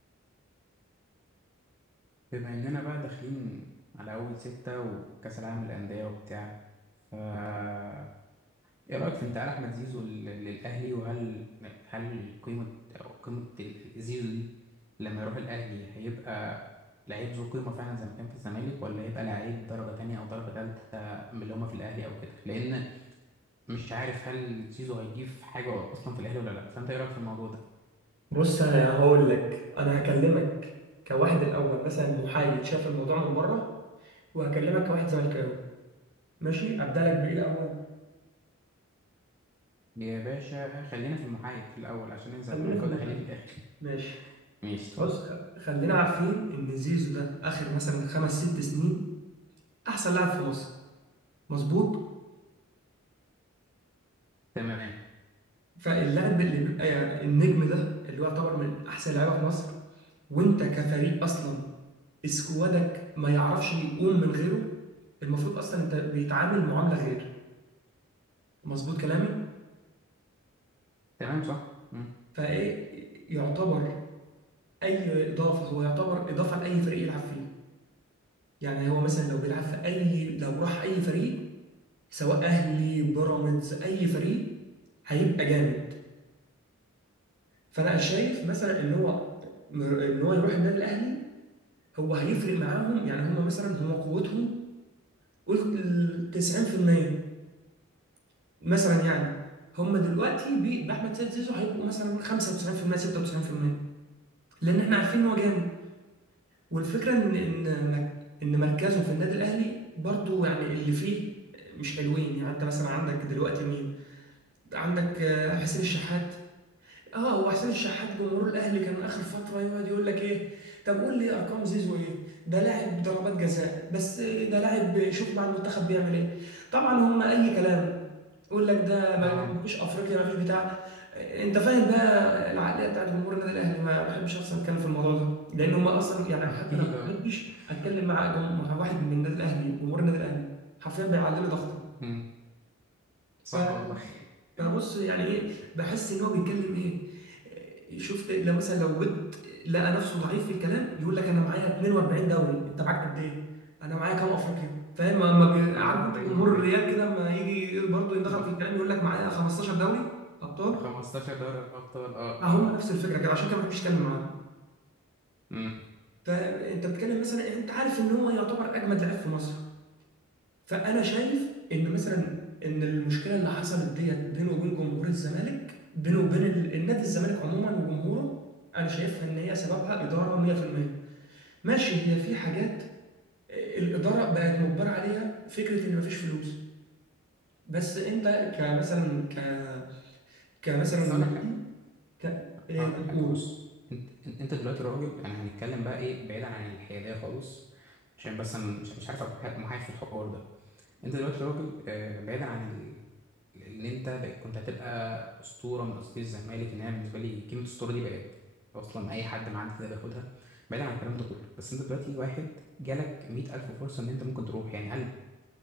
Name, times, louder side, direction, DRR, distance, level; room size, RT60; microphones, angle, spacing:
voice 1, 2.3-3.6 3.9-6.5 7.1-8.1 8.9-14.5 15.0-16.6 17.1-23.1 23.7-27.6 39.9-43.5 44.0-44.3 44.6-45.1 54.5-54.9 71.2-71.6 71.9-72.1 129.2-129.5 136.5-137.1 137.5-137.9 142.0-142.2 143.4-144.3 144.6-144.7 155.8-156.7 158.3-158.4 160.8-162.6 163.7-163.8 165.5-165.7 191.0-191.3 192.8-193.5 193.9-200.4 201.0-203.0 203.5-208.2 208.7-212.5 212.8-215.1, equal, 10° right, -2 dB, 1.7 m, -37 dB
voice 2, 28.3-30.5 31.1-33.7 34.3-35.6 36.4-37.7 42.5-43.2 43.8-44.2 45.0-49.0 49.8-50.6 51.5-51.9 55.8-59.6 60.3-61.6 62.2-62.9 63.2-64.6 65.2-67.2 68.6-69.4 72.3-73.9 74.8-77.4 78.6-81.4 82.1-84.5 85.0-85.8 87.7-89.2 89.7-91.2 91.9-94.6 95.5-97.1 98.6-99.3 99.7-103.8 104.6-105.7 106.7-108.0 108.4-111.2 111.6-113.9 114.7-116.3 116.9-122.1 122.4-128.0 128.5-137.4 137.7-140.5 140.8-141.6 143.5-143.8 144.6-153.4 153.8-160.1 160.4-160.8 162.4-164.3 166.2-169.5 170.7-172.3 172.6-175.6 175.9-178.3 178.7-180.9 181.6-182.8 183.5-186.5 187.7-189.8 190.6-191.6 192.2-193.3, right 2 dB, 50° right, 0 dB, 4.6 m, -27 dB
24.5 x 8.7 x 4.6 m, 1.2 s
head